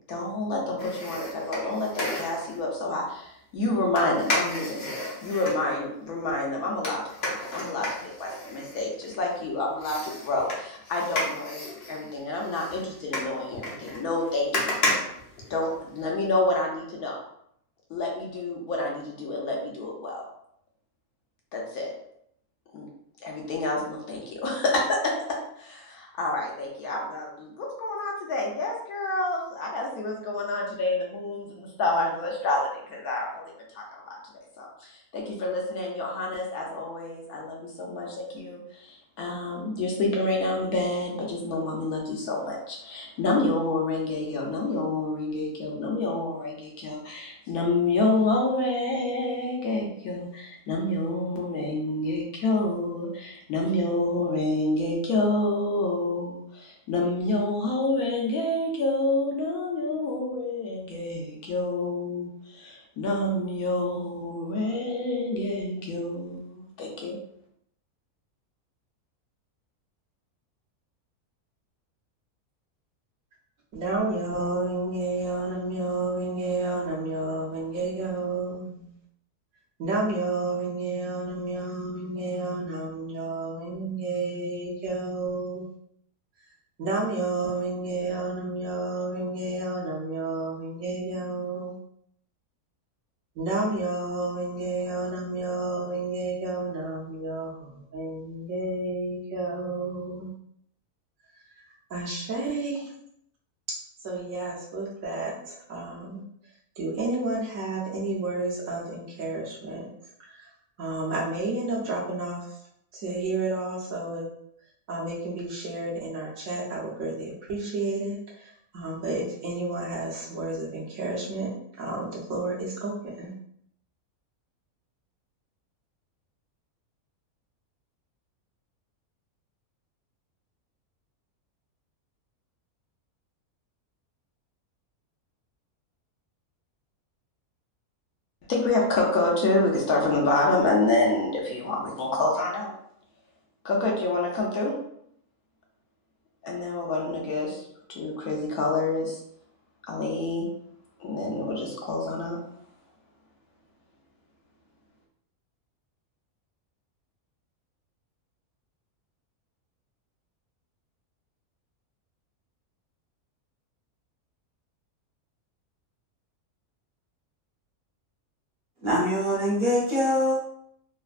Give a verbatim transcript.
Don't let them put you on the tempo. Don't let them gas you up so high. You remind them, I'm using it. You remind remind them, I'm allowed to I'm allowed to make like mistakes, just like you. I'm allowed to grow. I don't know everything, and I'm not interested in knowing everything. No, thank you. Don't let me know what I need to know. Let me do what I need to do, and let me do it well. That's it. Everything else, no, thank you. All right, thank you. I'm gonna, what's going on today? Yes, girls. I gotta see what's going on today, the moons and the stars and astrology, because I don't really been talking about today. So thank you for listening, Johannes. As always, I love you so much. Thank you. Um, you're sleeping right now in bed, but just know mommy loves you so much. Nam-myoho Renge Kyo, Nam-myoho Renge Kyo, Nam-myoho Renge Kyo, Nam-myoho Renge Kyo, Nam-myoho Renge Kyo, Nam-myoho Renge Kyo, Nam-myoho Renge Kyo, Nam-myoho Renge Kyo, Nam-myoho Renge Kyo. Thank you. Nam-myoho Renge Kyo, Nam-myoho Renge Kyo, Nam-myoho Renge Kyo. Nam-myoho Renge Kyo, Nam-myoho Renge Kyo, Nam-myoho Renge Kyo. Nam-myoho Renge Kyo, Nam-myoho Renge Kyo, Nam-myoho Renge Kyo. Nam-myoho Renge Kyo, Nam-myoho Renge Kyo, Nam-myoho Renge Kyo. Ashe. So yes, with that, um, do anyone have any words of encouragement? Um, I may end up dropping off to hear it all, so if um, it can be shared in our chat, I would greatly appreciate it. Um, but if anyone has words of encouragement, um, the floor is open. I think we have Coco too. We can start from the bottom, and then if you want, we can close on out. Coco, do you want to come through? And then we'll go to Nagis, to Crazy Colors, Ali, and then we'll just close on out. Nam-myoho Renge Kyo.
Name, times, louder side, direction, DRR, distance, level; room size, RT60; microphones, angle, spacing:
voice 1, 0.1-4.9 5.2-14.8 15.5-17.2 17.9-20.2 21.5-21.9 22.7-22.9 23.2-34.0 34.6-67.2 138.5-142.7 143.6-144.7 146.4-147.6 147.9-149.2 149.9-150.5 151.0-152.4, left 2 dB, 75° left, -1 dB, 1.2 m, -28 dB
sound 1, 0.8-2.6 4.0-5.6 6.8-9.4 9.8-16.0 16.4-16.5, left 1 dB, 55° left, 0.8 m, -32 dB
voice 2, 73.7-78.9 79.8-85.7 86.8-91.8 93.4-100.3 101.9-102.9 104.0-106.2 106.8-109.9 110.3-110.5 110.8-112.4 112.9-114.3 114.9-121.5 121.8-123.3, right 2 dB, 65° right, -3 dB, 1.1 m, -31 dB
voice 3, 168.8-170.4, equal, 40° right, -7 dB, 0.8 m, -24 dB
3.2 x 2.1 x 2.3 m, 0.70 s
omnidirectional pair, 1.6 m